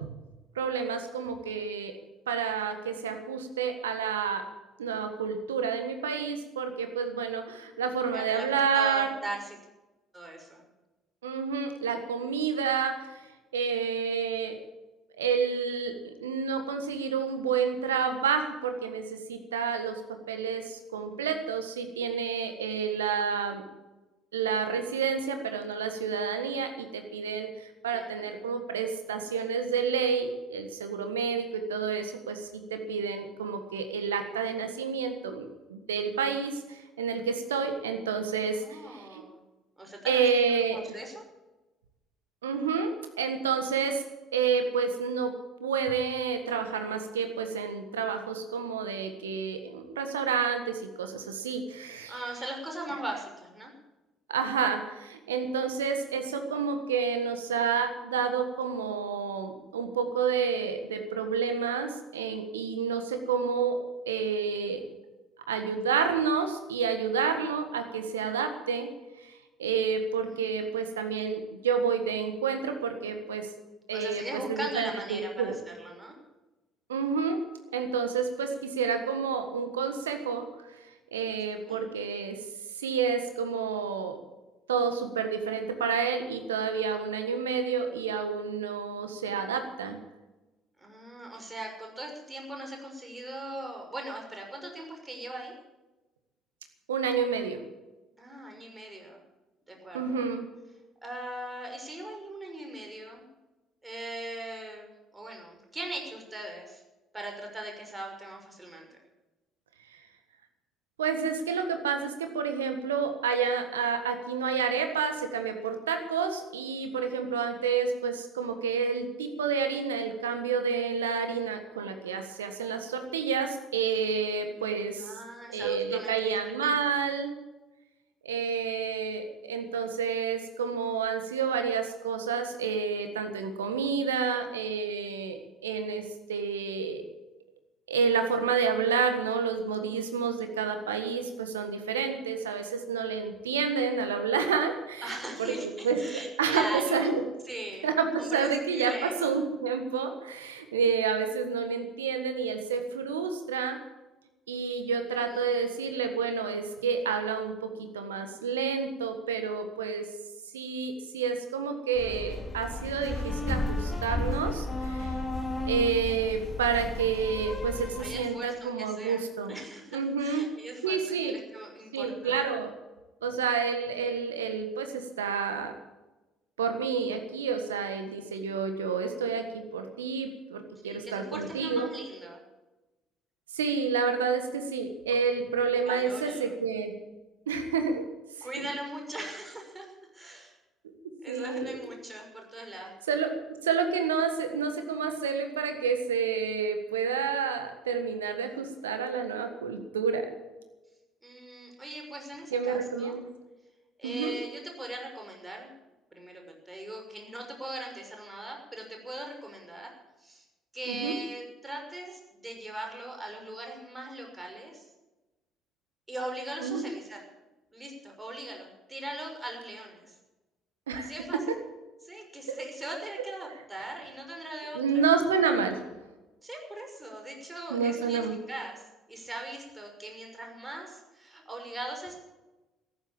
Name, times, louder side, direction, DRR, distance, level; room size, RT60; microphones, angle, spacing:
voice 1, 0.5-2.0 2.3-4.4 4.8-9.1 11.2-13.2 13.5-14.5 15.2-20.0 20.3-23.6 24.3-39.2 40.1-40.8 42.4-42.9 43.2-44.0 44.3-45.3 45.6-52.2 54.3-63.8 64.1-64.8 65.5-68.9 69.2-69.3 69.6-73.5 73.9-75.6 76.9-77.4 77.7-80.5 81.1-82.4 82.8-84.2 84.7-90.0 96.9-97.6 99.9-100.5 109.9-110.0 111.0-125.1 125.5-127.3 128.2-137.0 137.9-145.1 145.4-146.0 146.4-147.2 147.8-153.8 154.5-160.0 160.5-165.2 165.6-169.6 169.9-170.5 170.8-171.3 171.9-172.7 173.2-175.7 176.6-181.9 183.5-186.9 187.5-188.0 188.4-188.5 191.3-191.8 193.1-193.3 193.6-200.2 202.5-203.2 204.0-204.3 210.9-211.2 216.6-216.9 220.9-221.1 224.7-225.8 227.7-228.4, right 6 dB, 80° right, 7 dB, 1.5 m, -29 dB
voice 2, 8.1-9.6 10.1-10.7 27.9-28.3 38.5-39.4 39.8-40.2 40.7-41.2 52.1-53.7 70.3-71.0 73.9-76.2 81.6-81.8 90.8-95.5 98.2-99.2 99.7-100.2 101.0-103.3 103.8-106.8 107.1-108.9 125.0-127.0 145.0-147.2 147.5-147.9 148.2-149.1 155.3-155.8 168.0-169.2 169.5-172.4 180.8-182.4 185.9-186.5 188.4-190.6 191.2-192.9 201.2-203.2 204.0-205.7 206.1-209.9 210.2-210.4 210.7-214.9 216.1-217.2 217.7-220.1 220.9-221.4 222.0-225.1 226.4-228.2 228.5-228.8 229.1-232.1, right 1 dB, 15° right, 2 dB, 6.1 m, -40 dB
sound 1, 162.0-168.1, left 2 dB, 25° left, 3.1 m, -33 dB
14.5 x 11.0 x 8.7 m, 1.1 s
figure-of-eight pair, 50°, 0 cm